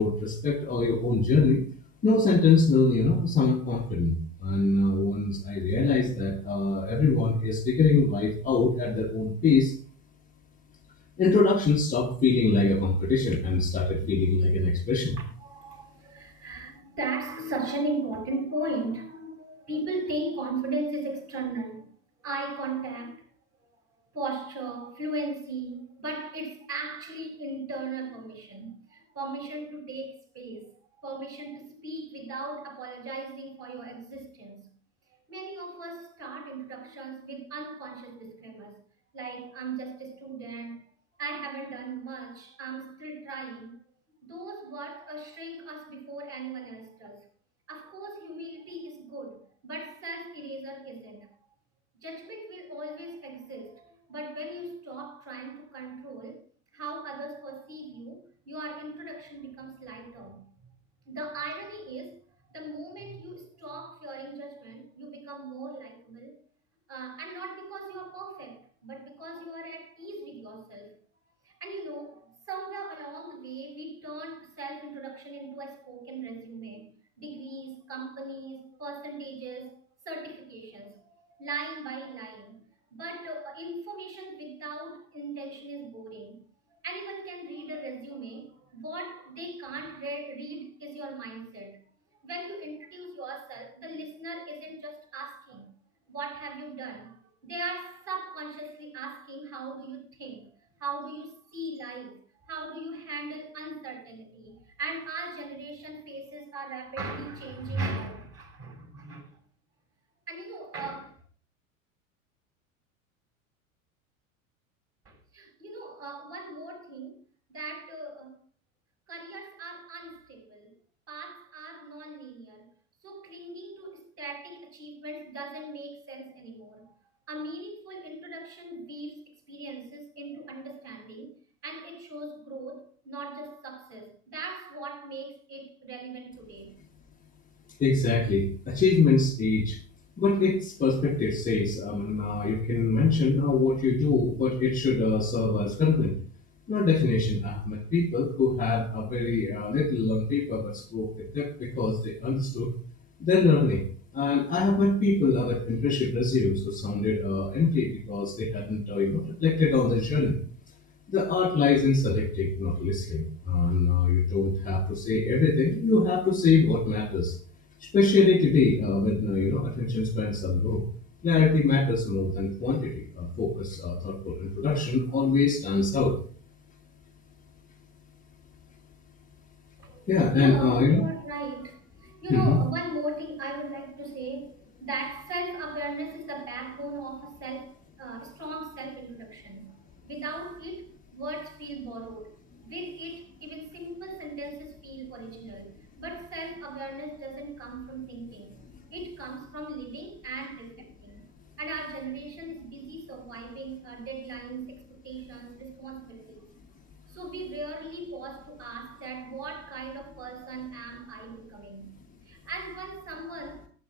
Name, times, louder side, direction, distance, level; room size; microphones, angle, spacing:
voice 1, 0.0-1.7 2.0-9.8 11.2-15.2 137.8-139.8 140.2-146.2 146.7-152.7 153.2-153.8 154.1-160.4 161.1-167.4 167.8-170.9 171.2-176.2 180.1-181.0 182.3-182.6, left 3 dB, 20° left, 1.2 m, -24 dB
voice 2, 15.2-21.9 22.2-23.3 24.1-30.7 31.0-34.7 35.3-38.8 39.1-40.8 41.2-43.8 44.2-47.2 47.7-51.3 52.0-56.4 56.7-60.4 61.1-62.1 62.5-66.3 66.9-70.9 71.4-79.7 80.0-82.6 82.9-86.4 86.8-91.8 92.2-95.7 96.1-100.5 100.8-102.2 102.5-109.3 110.3-111.2 115.0-117.1 117.5-118.4 119.1-120.7 121.1-122.7 123.0-126.9 127.3-129.2 129.5-131.3 131.6-136.7 179.8-189.7 190.0-192.3 192.6-195.7 196.0-198.6 198.9-201.2 201.6-206.4 207.1-211.9 212.2-213.7, right 2 dB, 35° right, 6.6 m, -38 dB
19.5 x 9.7 x 2.5 m
figure-of-eight pair, 85°, 42 cm